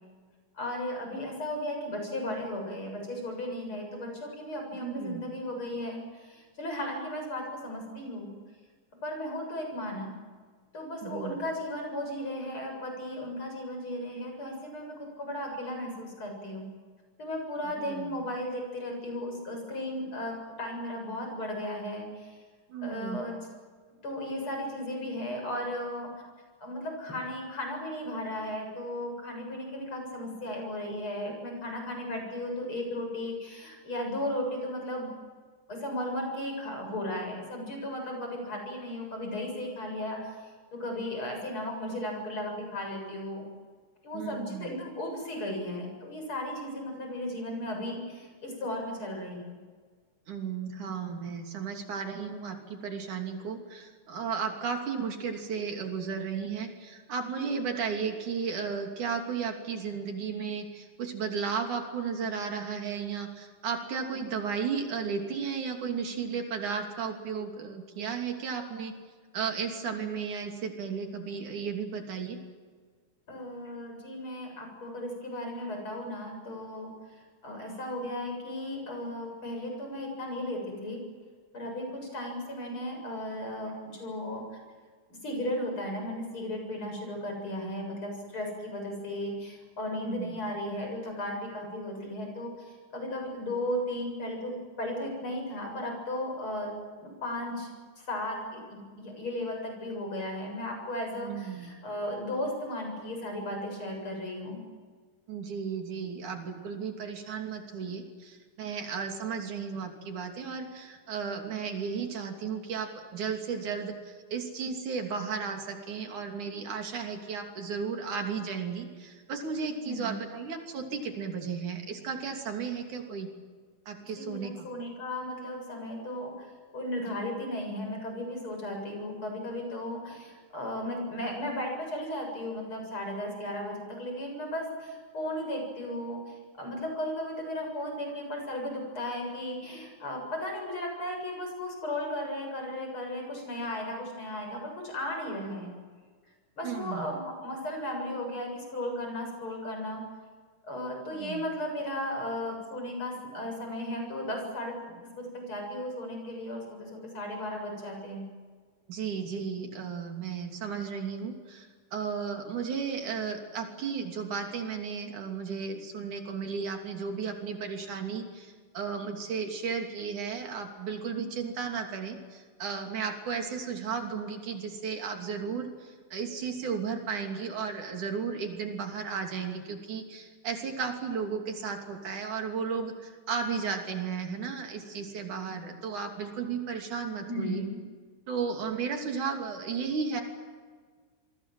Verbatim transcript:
और अभी ऐसा हो गया है कि बच्चे बड़े हो गए हैं, बच्चे छोटे नहीं रहे, तो बच्चों की भी अपनी-अपनी हुँ। ज़िंदगी हो गई है। चलो हालाँकि मैं इस बात को समझती हूँ, पर मैं हूँ तो एक माँ ना, तो बस वो जी। उनका जीवन वो जी रहे हैं, पति उनका जीवन जी रहे हैं, तो ऐसे में मैं खुद को बड़ा अकेला महसूस करती हूँ। तो मैं पूरा दिन जी। मोबाइल देखती रहती हूँ, उस स्क्रीन अ, टाइम मेरा बहुत बढ़ गया है। हुँ। अ, च तो ये सारी चीज़ें भी हैं और अ, मतलब खाने खाना भी नहीं भा रहा है, तो खाने-पीने की भी काफ़ी समस्याएँ हो रही है। मैं खाना खाने बैठती हूँ तो एक रोटी या दो रोटी तो मतलब ऐसा मर-मर के ही खा हो रहा है। सब्ज़ी तो मतलब कभी खाती ही नहीं हूँ, कभी दही से ही खा लिया, तो कभी ऐसे नमक मिर्ची लगा लगा के खा लेती हूँ। कि वो सब्ज़ी तो हुँ। एकदम उब सी गई है। तो ये सारी चीज़ें मतलब मेरे जीवन में अभी इस दौर में चल रही हैं। उम, हाँ, मैं समझ पा रही हूँ आपकी परेशानी को। अ, आप काफ़ी मुश्किल से अ, गुज़र रही हैं। आप मुझे ये बताइए कि अ, क्या कोई आपकी ज़िंदगी में कुछ बदलाव आपको नज़र आ रहा है या आप क्या कोई दवाई अ, लेती हैं या कोई नशीले पदार्थ का उपयोग अ, किया है क्या आपने अ, इस समय में या इससे पहले कभी? अ, ये भी बताइए। अ, जी, मैं आपको अगर इसके बारे में बताऊँ ना तो अ, ऐसा हो गया है कि अ, पहले तो मैं इतना नहीं लेती थी, पर अभी कुछ टाइम से मैंने अ, जो सिगरेट होता है ना, मैंने सिगरेट पीना शुरू कर दिया है। मतलब स्ट्रेस की वज़ह से और नींद नहीं हुँ। आ रही है, तो थकान भी काफ़ी होती है। तो कभी-कभी तो दो तीन पहले तो पहले तो इतना ही था, पर अब तो अ, पाँच सात इ इ य ये लेवल तक भी हो गया है। मैं आपको एज़ अ हुँ। अ, दोस्त मान के ये सारी बातें शेयर कर रही हूँ। जी, जी। आप बिल्कुल भी परेशान मत होइए। मैं अ, समझ रही हूँ आपकी बातें और अ, मैं यही चाहती हूँ कि आप जल्द से जल्द इस चीज़ से बाहर आ सकें और मेरी आशा है कि आप ज़रूर आ भी जाएँगी। बस मुझे एक चीज़ और हुँ। बताइए, आप सोती कितने बजे हैं? इसका क्या समय है क्या कोई आपके जी, मेरा सोने का? सोने का मतलब समय तो कोई निर्धारित ही नहीं है, मैं कभी भी सो जाती हूँ। कभी-कभी तो अ, मैं मैं मैं बेड पे चली जाती हूँ मतलब साढ़े दस ग्यारह बजे तक, लेकिन मैं बस फ़ोन ही देखती हूँ। अ, मतलब कभी-कभी तो मेरा फ़ोन देखने पर सर भी दुखता है कि अ, पता नहीं मुझे लगता है कि बस वो स्क्रॉल कर रहे हैं, कर रहे हैं, कर रहे हैं, कुछ नया आएगा, कुछ नया आएगा, पर कुछ आ नहीं रहा है। बस वो हुँ। अ, म मसल मेमोरी हो गया है कि स्क्रॉल करना, स्क्रॉल करना। अ, तो ये हुँ। मतलब मेरा अ, सोने का स अ, समय है तो दस साढ़े दस बजे तक जाती हूँ सोने के लिए और सोते-सोते साढ़े बारह बज जाते हैं। जी, जी। अ, मैं समझ रही हूँ। अ, मुझे अ, आपकी जो बातें मैंने अ, मुझे सुनने को मिली, आपने जो भी अपनी परेशानी अ, मुझसे शेयर की है, आप बिल्कुल भी चिंता ना करें। अ, मैं आपको ऐसे सुझाव दूँगी कि जिससे आप ज़रूर अ, इस चीज़ से उभर पाएँगी और ज़रूर एक दिन बाहर आ जाएँगी क्योंकि ऐसे काफ़ी लोगों के साथ होता है और वो लोग आ भी जाते हैं, है ना, इस चीज़ से बाहर। तो आप बिल्कुल भी परेशान मत होइए। हुँ। तो अ, मेरा सुझाव अ, यही है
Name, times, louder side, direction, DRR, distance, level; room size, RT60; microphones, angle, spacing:
voice 1, 0.5-8.4 9.0-10.1 10.7-16.6 17.2-22.4 22.8-23.4 24.0-26.1 26.6-35.1 35.7-43.4 44.0-49.6 73.3-81.0 81.5-84.4 85.2-96.7 97.0-104.6 119.8-120.1 124.0-145.8 146.6-150.0 150.6-158.3 187.2-187.8, left 1 dB, 45° left, 2 dB, 8.2 m, -35 dB
voice 2, 4.8-5.2 11.0-11.4 17.9-18.1 22.7-23.2 44.1-44.7 50.3-68.9 69.3-72.4 89.9-90.4 101.1-101.7 105.3-123.3 123.9-124.7 146.6-147.1 151.1-151.4 158.9-161.7 161.9-187.6 188.3-190.2, right 6 dB, 85° right, 4 dB, 4.3 m, -34 dB
28.0 x 23.0 x 7.7 m, 1.5 s
omnidirectional pair, 3.4 m